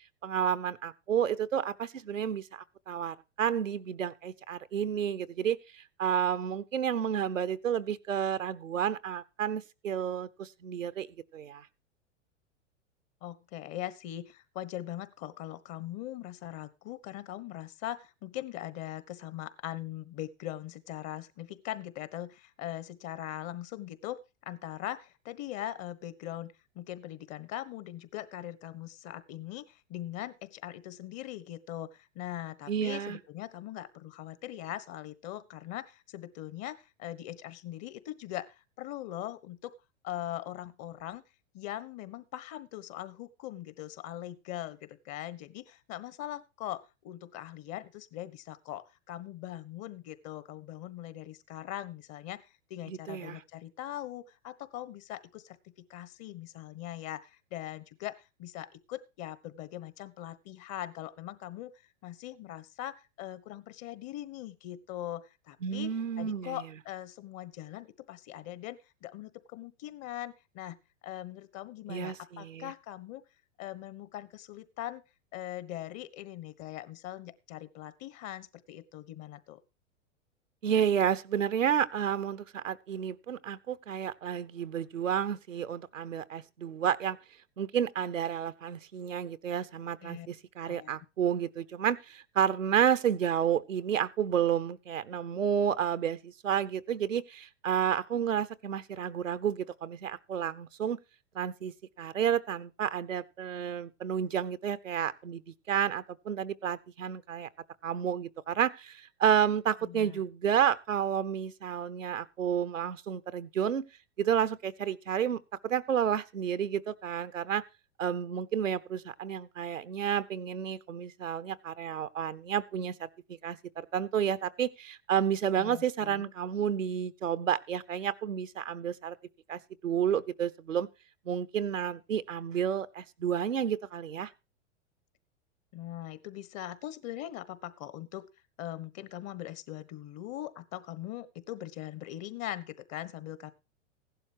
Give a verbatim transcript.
pengalaman aku itu tuh apa sih sebenarnya yang bisa aku tawarkan di bidang H R ini gitu. Jadi, eee, mungkin yang menghambat itu lebih keraguan akan skill-ku sendiri gitu ya. Oke, ya sih. Wajar banget kok kalau kamu merasa ragu karena kamu merasa mungkin nggak ada kesamaan background secara signifikan gitu ya, atau eh, secara langsung gitu antara tadi ya eh, background mungkin pendidikan kamu dan juga karir kamu saat ini dengan H R itu sendiri gitu. Nah, tapi Iya, sebetulnya kamu nggak perlu khawatir ya soal itu karena sebetulnya eh, di H R sendiri itu juga perlu loh untuk eh, orang-orang yang memang paham tuh soal hukum gitu, soal legal gitu kan. Jadi nggak masalah kok untuk keahlian itu sebenarnya bisa kok kamu bangun gitu. Kamu bangun mulai dari sekarang misalnya dengan gitu cara ya? banyak cari tahu atau kamu bisa ikut sertifikasi misalnya ya. Dan juga bisa ikut ya berbagai macam pelatihan kalau memang kamu masih merasa eh, kurang percaya diri nih gitu. Tapi tadi Mmm, ya kok ya. eh, semua jalan itu pasti ada dan nggak menutup kemungkinan. Nah, Eee, menurut kamu Iya gimana? sih. Apakah kamu, eee, menemukan kesulitan, eee, dari ini nih, kayak misal ja cari pelatihan seperti itu, gimana tuh? Iya ya, sebenarnya, mmm, untuk saat ini pun aku kayak lagi berjuang sih untuk ambil S dua yang mungkin ada relevansinya gitu ya sama Oke. transisi karir aku gitu. Cuman karena sejauh ini aku belum kayak nemu, eee, beasiswa gitu jadi, eee, aku ngerasa kayak masih ragu-ragu gitu kalau misalnya aku langsung transisi karir tanpa ada, eee, penunjang gitu ya kayak pendidikan ataupun tadi pelatihan kayak kata kamu gitu. Karena Mmm, takutnya Iya. juga kalau misalnya aku langsung terjun gitu, langsung kayak cari-cari, takutnya aku lelah sendiri gitu kan. Karena, mmm, mungkin banyak perusahaan yang kayaknya pengen nih kalau misalnya karyawannya punya sertifikasi tertentu ya. Tapi, mmm, bisa banget Iya sih sih. saran kamu dicoba ya, kayaknya aku bisa ambil sertifikasi dulu gitu sebelum mungkin nanti ambil S duanya gitu kali ya? Nah, itu bisa atau sebenarnya nggak apa-apa kok untuk, eee, mungkin kamu ambil S dua dulu atau kamu itu berjalan beriringan gitu kan sambil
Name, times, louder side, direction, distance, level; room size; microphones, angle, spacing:
voice 1, 0.2-11.1 11.3-11.7 32.7-33.2 52.9-53.4 65.6-66.7 71.9-72.7 80.6-87.2 87.6-101.0 101.3-105.4 105.7-107.5 107.8-113.8 114.2-117.6 118.0-129.2 129.5-130.9 131.3-134.3, right 9 dB, 90° right, 1.0 m, -31 dB
voice 2, 13.2-39.7 40.0-41.2 41.5-61.7 62.0-65.9 66.2-70.8 71.0-73.2 73.6-75.0 75.3-79.6 90.0-90.3 90.6-90.9 109.8-110.2 125.6-126.3 135.7-138.3 138.6-143.5, left 13 dB, 40° left, 1.4 m, -41 dB
16.0 x 11.5 x 3.0 m
hypercardioid pair, 105°, 37 cm